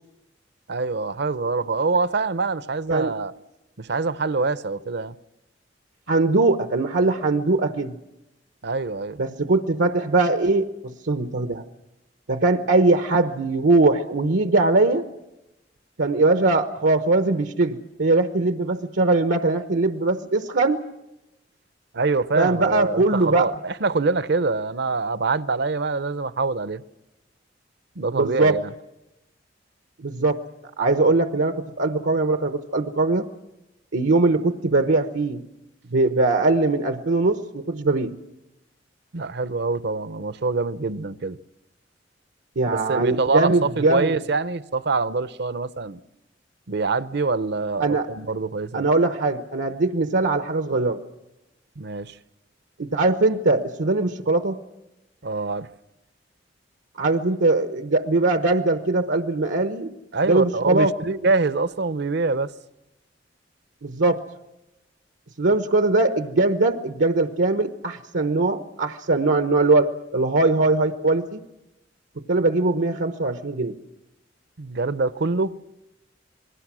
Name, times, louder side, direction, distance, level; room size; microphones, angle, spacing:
voice 1, 0.7-3.3 3.8-5.2 8.6-9.2 21.9-26.8 28.0-28.7 39.1-41.4 42.7-46.0 46.7-48.9 51.8-52.1 55.2-55.7 60.1-62.5 74.6-75.5, right 3 dB, 65° right, 0.7 m, -25 dB
voice 2, 6.1-7.9 9.2-11.6 12.3-15.1 16.0-20.8 22.4-23.5 28.1-28.6 30.0-30.4 30.8-33.3 33.9-35.4 35.9-38.1 42.6-44.1 47.8-48.1 48.7-51.0 52.8-54.6 57.0-59.9 60.2-60.9 63.8-64.2 65.4-71.4 72.3-73.7, right 2 dB, 85° right, 1.0 m, -21 dB
27.5 x 20.5 x 6.2 m
head